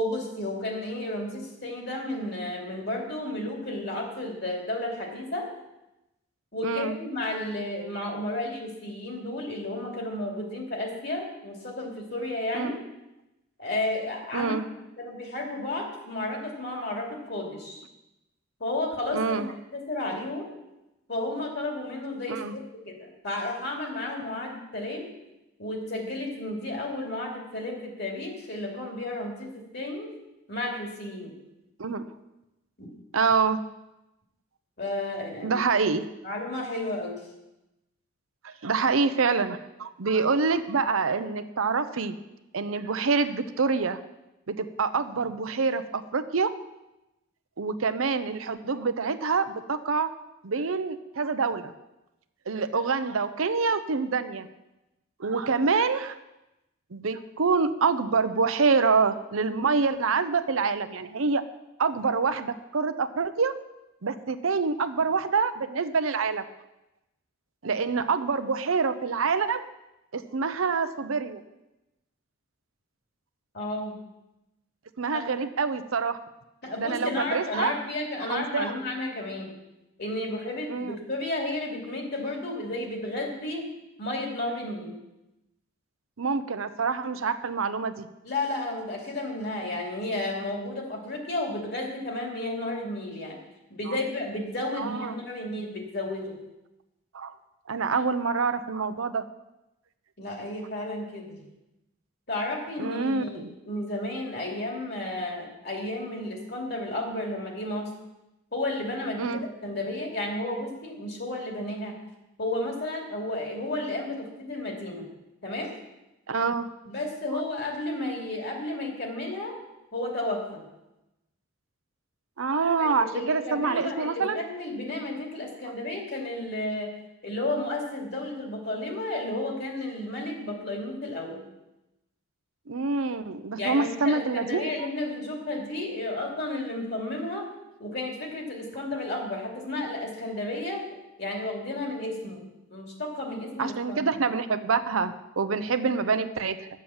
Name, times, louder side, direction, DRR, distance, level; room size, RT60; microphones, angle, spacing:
voice 1, 0.0-5.5 6.5-12.8 13.6-14.5 15.0-17.8 18.6-19.5 19.7-20.5 21.1-25.1 25.6-30.1 30.5-31.3 32.8-32.9 34.8-35.6 36.2-37.2 73.5-73.9 75.1-75.2 76.6-79.5 80.0-83.7 84.0-85.0 88.2-93.4 93.7-96.4 100.2-101.4 102.3-107.9 108.5-111.9 112.4-115.1 115.4-115.7 116.9-119.6 119.9-120.6 122.8-126.9 127.2-131.4 133.6-137.5 137.8-140.8 141.2-142.4 142.7-144.0, left 1 dB, 55° left, 0 dB, 2.7 m, -32 dB
voice 2, 6.6-7.0 12.5-12.8 14.3-14.6 19.1-19.5 22.3-22.6 31.8-32.0 33.1-33.6 35.4-36.0 38.4-42.1 42.5-44.0 44.5-46.5 47.6-50.1 50.4-51.7 52.5-54.5 55.2-56.1 56.9-61.4 61.8-63.5 64.0-66.4 67.6-69.7 70.1-71.4 75.0-76.2 76.8-77.8 78.3-78.7 80.7-81.0 86.2-88.1 94.8-95.2 97.1-97.3 97.7-99.2 102.8-103.5 109.2-109.5 116.3-116.7 122.4-124.4 132.7-134.7 143.6-146.7, right 4 dB, 85° right, 10 dB, 0.7 m, -26 dB
10.5 x 7.5 x 7.2 m, 0.95 s
head